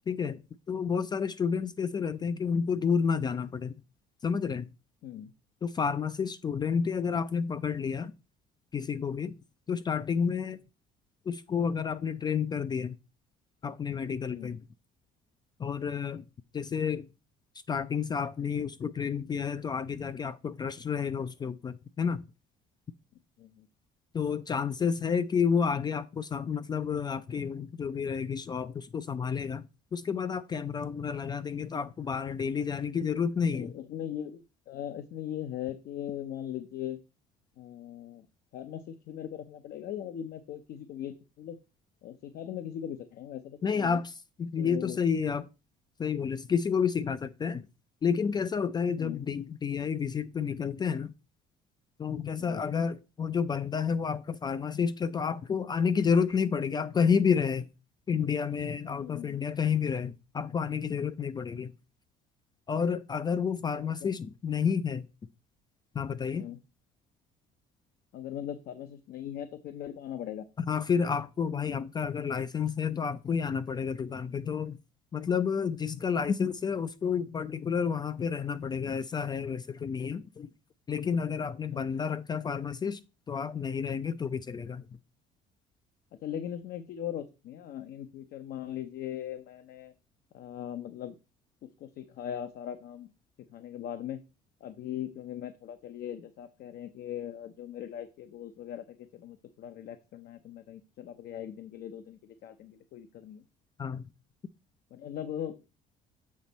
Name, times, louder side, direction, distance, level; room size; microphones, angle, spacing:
voice 1, 0.1-0.4 0.7-3.7 4.2-4.7 5.6-8.1 8.7-9.3 9.7-10.6 11.3-13.0 13.6-14.6 15.6-16.2 16.5-17.1 17.7-22.2 24.1-29.6 29.9-33.7 43.6-44.1 44.4-45.5 46.0-47.7 48.0-51.1 52.0-57.7 58.1-61.7 62.7-65.0 65.9-66.5 70.6-74.8 75.1-80.5 80.9-83.0 83.3-84.8 103.8-104.0, left 6 dB, 25° left, 0.3 m, -30 dB
voice 2, 33.5-37.0 37.6-38.3 38.5-41.6 42.0-44.0 44.6-45.0 49.0-49.2 52.4-52.7 59.0-59.4 64.0-64.1 66.3-66.6 68.1-70.5 86.1-89.9 90.3-91.1 91.8-93.1 93.5-94.2 94.6-103.4 104.9-105.6, left 10 dB, 60° left, 0.7 m, -40 dB
7.4 x 5.1 x 4.0 m
cardioid pair, 125°, 18 cm